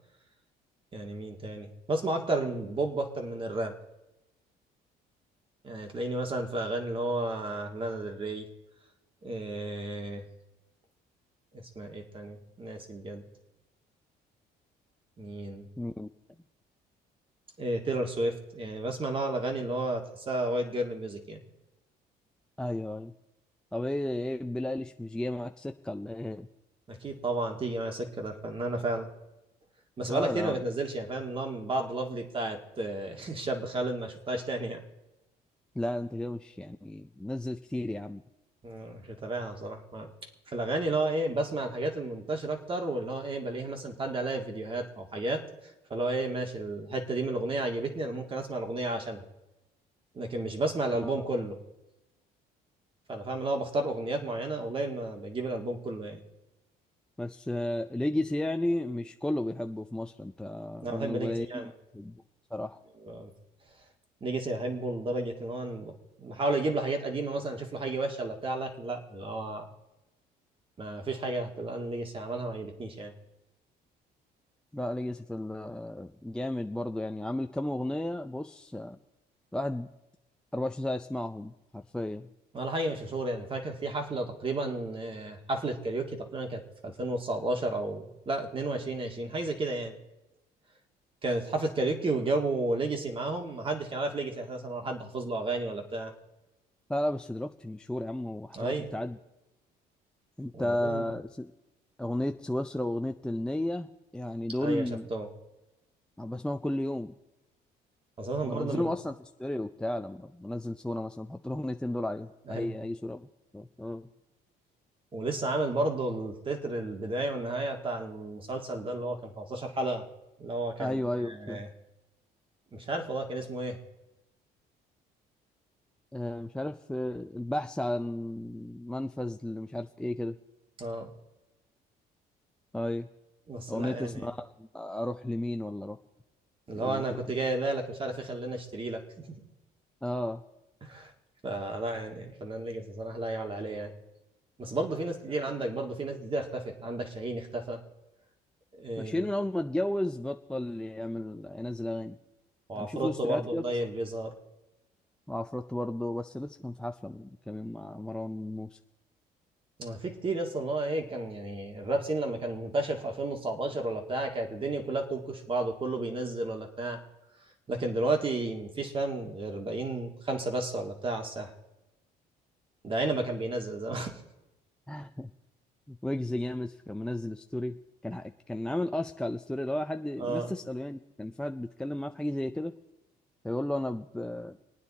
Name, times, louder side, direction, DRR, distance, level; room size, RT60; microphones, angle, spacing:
voice 1, 0.9-3.7 5.6-8.5 9.2-10.2 11.5-13.2 15.2-15.7 17.6-21.4 26.9-29.1 30.0-34.8 38.6-40.1 40.5-45.4 45.9-49.2 50.1-51.6 53.1-56.2 60.8-61.7 63.1-63.3 64.2-65.9 66.2-69.7 70.8-73.1 82.5-89.9 91.2-96.1 98.5-98.9 100.5-101.1 104.6-104.9 105.1-105.3 108.2-108.9 112.5-112.7 115.1-120.0 120.4-121.7 122.7-123.8 130.8-131.1 133.5-134.3 136.7-139.0 140.8-141.1 141.4-143.9 144.6-147.8 148.7-149.2 152.7-154.3 159.8-167.0 167.7-171.5 172.8-174.1 180.2-180.5, right 2 dB, 30° right, 4 dB, 2.0 m, -32 dB
voice 2, 15.8-16.1 22.6-23.1 23.7-26.5 30.1-30.6 35.8-38.2 51.0-51.3 57.2-61.6 61.9-62.2 62.5-62.8 74.7-79.0 79.5-79.9 80.5-82.3 96.9-99.2 100.4-101.5 102.0-105.1 106.2-107.2 108.4-109.1 109.4-113.3 113.5-114.1 120.8-121.6 126.1-130.4 132.7-133.1 133.7-136.0 136.7-137.2 140.0-140.4 145.4-145.5 149.0-152.2 152.7-153.6 155.3-158.8 174.9-175.3 175.9-177.8 178.0-182.8 183.4-184.6, left 1 dB, 5° left, 5 dB, 0.4 m, -33 dB
25.5 x 9.4 x 4.2 m, 0.99 s
cardioid pair, 110°, 17 cm